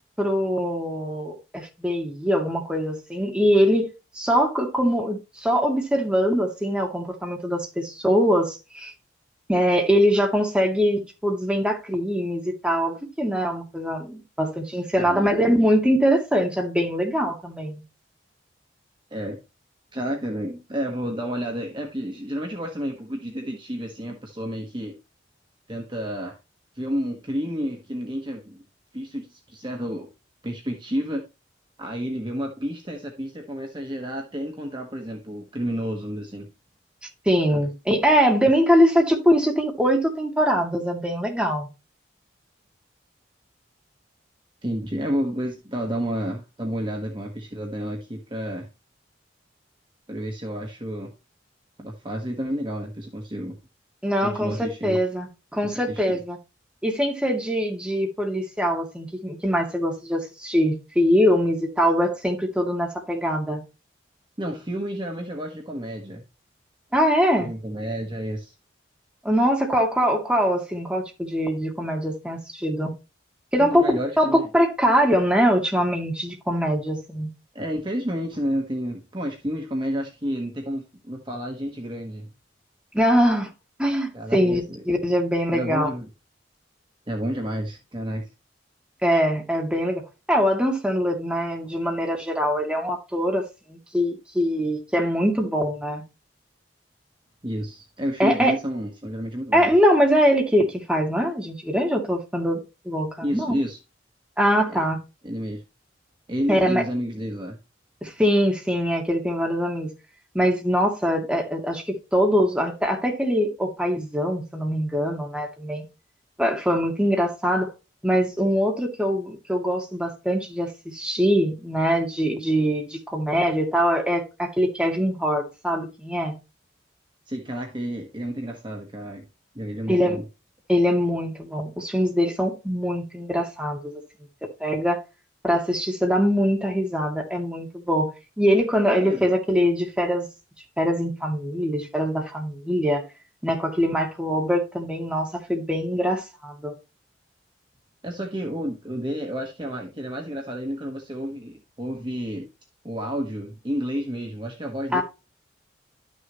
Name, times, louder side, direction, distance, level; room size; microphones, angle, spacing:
voice 1, 0.2-8.9 9.5-17.8 37.0-41.7 54.0-56.4 56.8-63.6 66.9-67.5 69.2-72.9 73.5-73.9 74.2-77.3 82.9-83.5 83.8-85.9 89.0-90.0 90.3-96.0 98.2-98.5 99.5-103.6 104.4-105.0 106.5-106.8 108.0-109.9 110.3-115.8 116.4-117.7 118.0-126.4 129.9-130.2 130.7-134.0 134.6-135.0 135.4-138.1 138.4-140.3 140.8-143.0 143.4-146.7 154.9-155.0, equal, 5° right, 2.3 m, -23 dB
voice 2, 15.0-15.3 19.1-19.4 19.9-25.0 25.7-26.4 26.7-28.6 28.9-30.1 30.4-31.2 31.8-36.5 37.5-37.6 44.6-48.7 50.1-51.1 51.8-53.6 54.2-55.0 55.6-56.2 64.4-66.2 67.4-68.5 73.5-74.5 77.5-82.3 84.1-84.8 85.5-86.1 87.1-88.3 97.4-99.7 103.2-103.8 104.7-104.8 105.2-105.6 106.3-107.6 127.3-129.3 129.5-130.2 139.0-139.3 148.0-152.5 152.8-155.0, equal, 25° right, 1.4 m, -30 dB
12.5 x 6.4 x 3.0 m
head